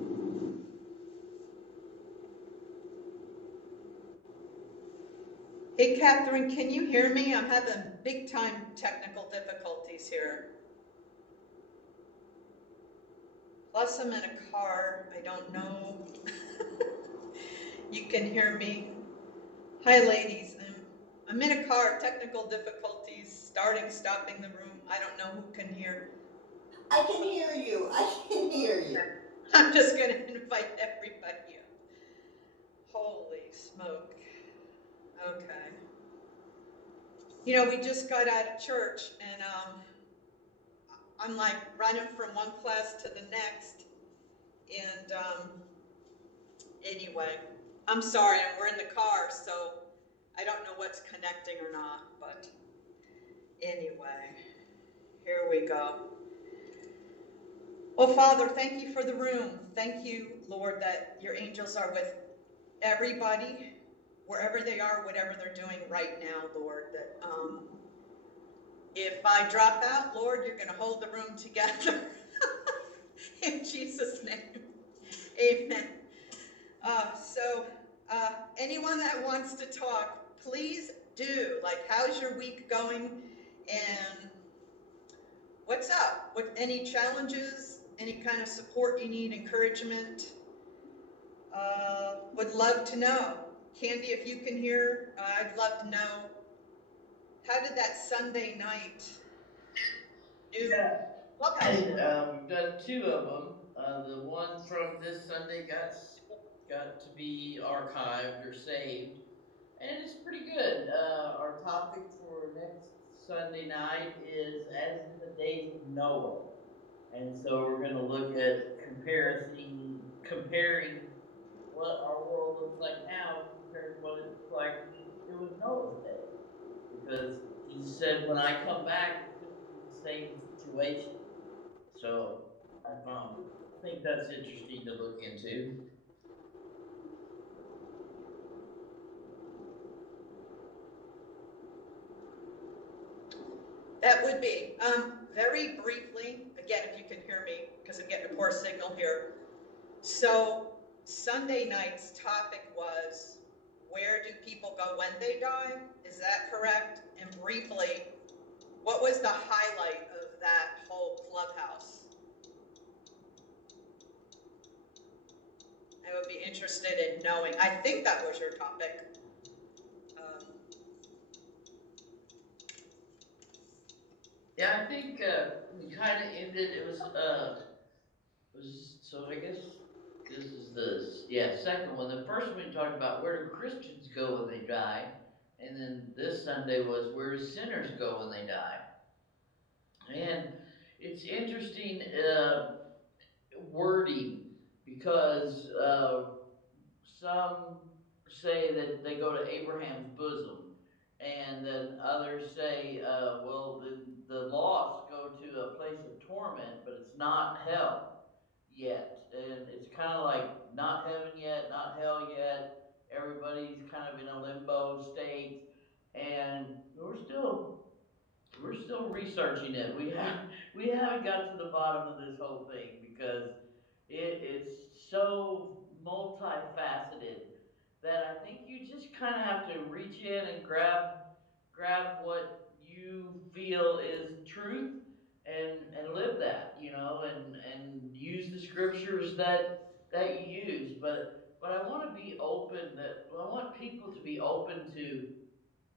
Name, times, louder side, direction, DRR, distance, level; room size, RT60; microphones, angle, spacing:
voice 1, 0.0-10.4 13.7-20.9 21.3-26.9 28.5-28.7 28.9-31.6 32.9-34.7 35.2-39.8 41.2-43.7 44.7-45.5 46.8-49.7 50.4-52.5 53.6-54.5 55.3-62.1 62.8-63.7 64.3-67.8 68.7-72.5 72.9-74.4 75.0-77.7 78.1-80.1 80.4-80.8 81.2-84.3 85.7-90.6 91.0-91.1 91.5-93.5 93.8-96.3 97.4-99.2 100.5-100.8 101.4-102.0 119.2-119.3 120.0-120.3 121.3-121.8 124.2-124.3 125.2-125.3 126.3-127.1 127.5-128.0 129.6-130.3 130.6-130.8 131.4-131.7 133.3-133.9 136.5-150.6 151.1-152.4 152.7-153.3 153.9-155.8 156.0-156.8 157.2-162.0 166.0-169.6 170.1-170.8 180.2-180.4, left 3 dB, 35° left, 7 dB, 0.3 m, -33 dB
voice 2, 26.9-29.0, right 1 dB, 45° right, -3 dB, 0.5 m, -30 dB
voice 3, 99.0-100.0 100.6-101.2 101.6-106.2 106.7-109.1 109.8-112.7 113.3-116.4 117.1-121.1 121.7-123.4 123.7-126.2 126.9-127.3 127.6-129.1 129.4-130.3 130.6-131.0 132.0-132.3 132.8-133.4 133.8-135.7 174.6-177.5 178.5-179.7 180.3-185.1 185.6-188.8 190.0-190.7 191.0-192.7 193.5-194.4 194.8-196.3 197.2-197.8 198.3-200.7 201.2-205.9 206.3-208.0 208.7-209.0 209.3-212.6 213.1-215.5 216.1-217.6 218.5-223.5 224.1-224.6 225.0-227.4 228.0-231.1 231.7-232.4 232.8-234.8 235.4-239.6 240.1-241.2 241.6-245.2, left 2 dB, 55° left, 1 dB, 0.8 m, -35 dB
4.5 x 2.7 x 2.3 m, 0.77 s
head